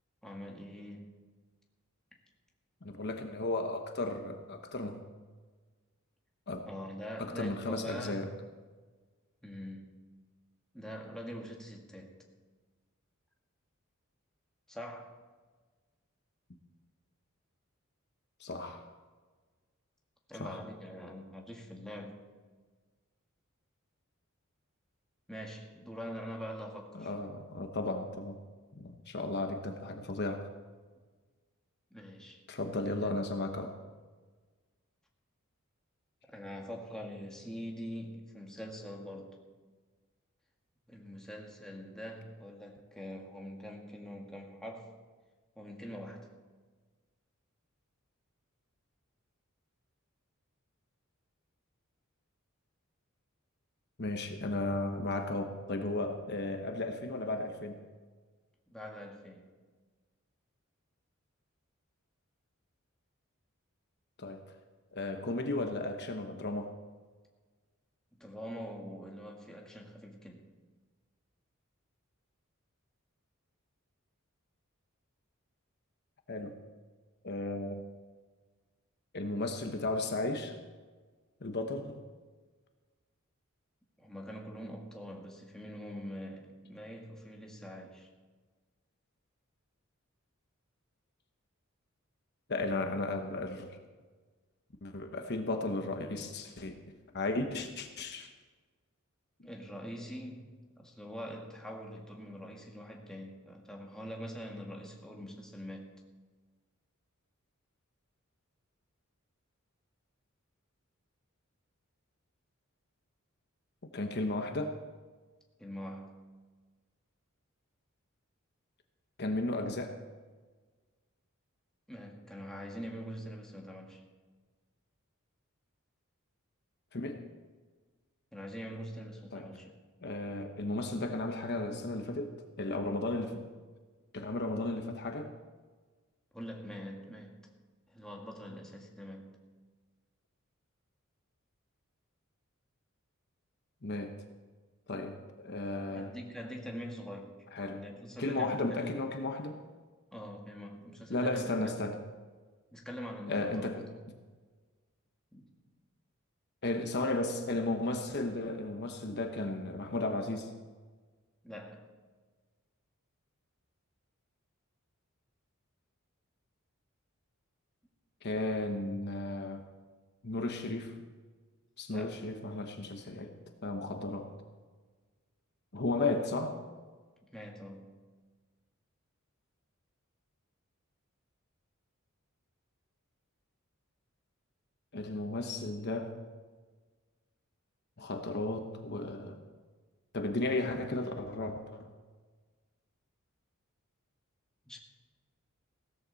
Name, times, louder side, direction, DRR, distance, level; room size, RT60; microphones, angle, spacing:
voice 1, 0.2-1.1 6.6-8.3 9.4-9.9 10.7-12.1 14.7-15.1 20.3-22.2 25.3-27.1 31.9-32.4 32.7-33.1 36.3-39.3 40.9-44.9 45.5-46.3 58.7-59.5 68.1-70.4 84.0-88.1 99.4-105.9 115.6-116.1 121.9-124.0 128.3-129.7 136.3-137.4 137.9-139.3 145.9-147.4 147.7-149.0 150.1-151.9 152.7-153.7 155.3-155.5 161.4-161.9 171.9-172.2 177.3-178.0 194.6-194.8, equal, 5° left, -1 dB, 1.8 m, -44 dB
voice 2, 2.8-5.0 6.5-6.7 7.2-8.3 18.4-18.8 20.4-20.6 26.9-28.4 28.8-30.5 32.5-33.7 54.0-57.8 64.2-64.4 64.9-66.7 76.3-76.5 77.2-77.8 79.1-80.5 81.4-82.0 92.5-93.7 94.8-96.7 97.1-98.3 113.9-114.7 119.2-120.0 126.9-127.2 129.3-129.4 130.0-133.5 134.1-135.3 143.8-144.2 144.9-146.1 147.5-147.8 148.2-149.6 151.1-152.0 153.3-153.8 156.6-160.5 168.2-169.6 170.2-171.0 171.8-173.3 173.6-174.3 175.7-176.6 184.9-186.2 188.0-189.4 190.1-191.9, left 2 dB, 50° left, 5 dB, 1.1 m, -34 dB
17.0 x 13.5 x 4.1 m, 1.4 s
head